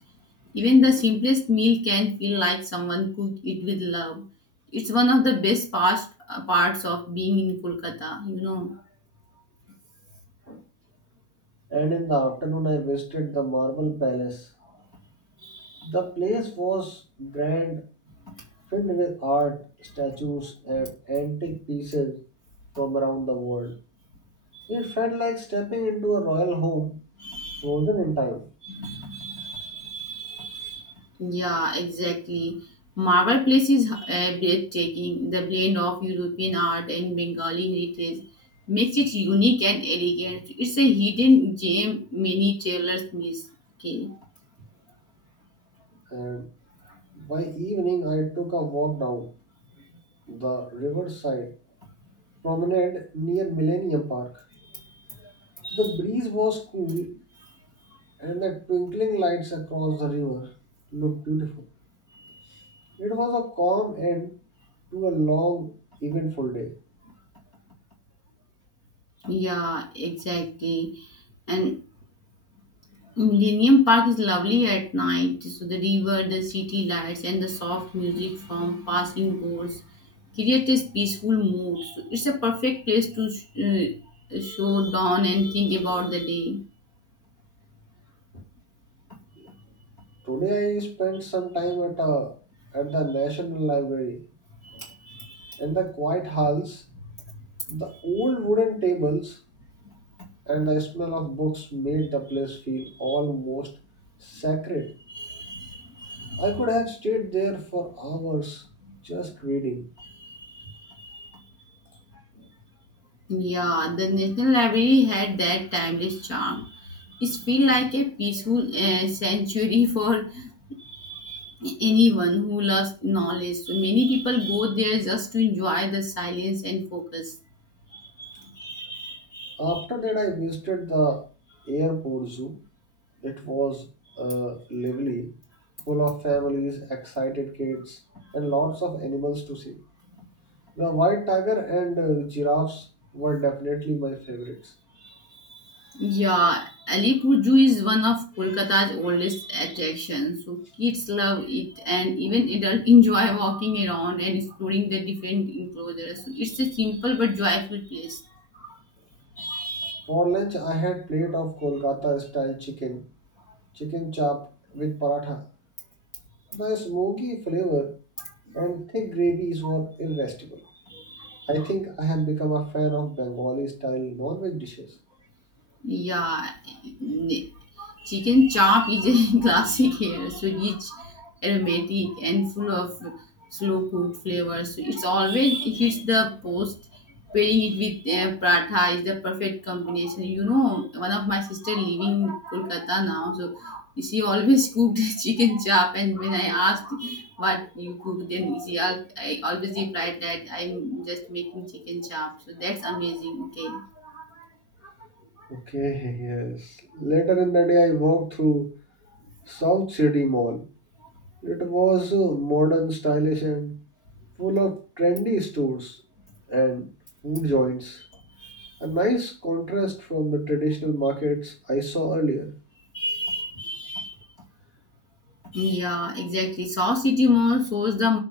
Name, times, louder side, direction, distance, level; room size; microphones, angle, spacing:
voice 1, 0.5-4.2 4.7-8.7 15.4-15.9 24.5-24.8 27.2-27.7 28.7-30.9 31.2-32.5 33.0-38.2 38.7-43.4 43.8-44.2 54.7-54.8 55.2-55.3 55.6-55.9 62.1-62.7 69.2-71.1 71.5-71.8 73.2-79.8 80.3-84.0 84.3-86.6 94.6-95.6 103.1-103.2 105.1-106.5 110.0-111.4 113.3-120.5 120.8-127.3 127.9-129.8 145.0-158.2 158.6-158.7 159.4-160.1 170.9-171.5 175.8-177.4 177.8-183.2 183.5-186.7 187.3-204.4 204.8-204.9 218.4-218.8 222.9-224.1 225.5-228.2, left 2 dB, 30° left, 2.3 m, -24 dB
voice 2, 11.7-14.5 15.8-17.8 18.7-19.7 19.9-22.2 22.8-23.8 24.7-27.0 27.6-28.5 46.1-46.4 47.2-49.3 50.3-51.5 52.4-54.4 55.7-57.1 58.2-60.5 60.9-61.6 63.0-64.3 64.9-65.7 66.0-66.7 90.2-92.3 92.7-94.2 95.6-96.8 97.7-99.4 100.5-103.7 104.2-104.9 106.4-108.6 109.0-109.8 129.6-131.3 131.7-132.6 133.2-133.9 134.2-135.3 135.9-138.0 138.3-139.8 140.8-142.9 143.1-144.7 160.1-163.0 163.7-164.5 164.7-165.4 166.5-167.9 168.5-170.6 171.5-174.9 205.5-208.7 209.5-210.7 211.4-213.8 214.4-216.0 216.5-216.9 217.2-218.0 218.8-222.5, right 1 dB, 20° right, 2.0 m, -26 dB
13.0 x 9.0 x 5.5 m
omnidirectional pair, 4.0 m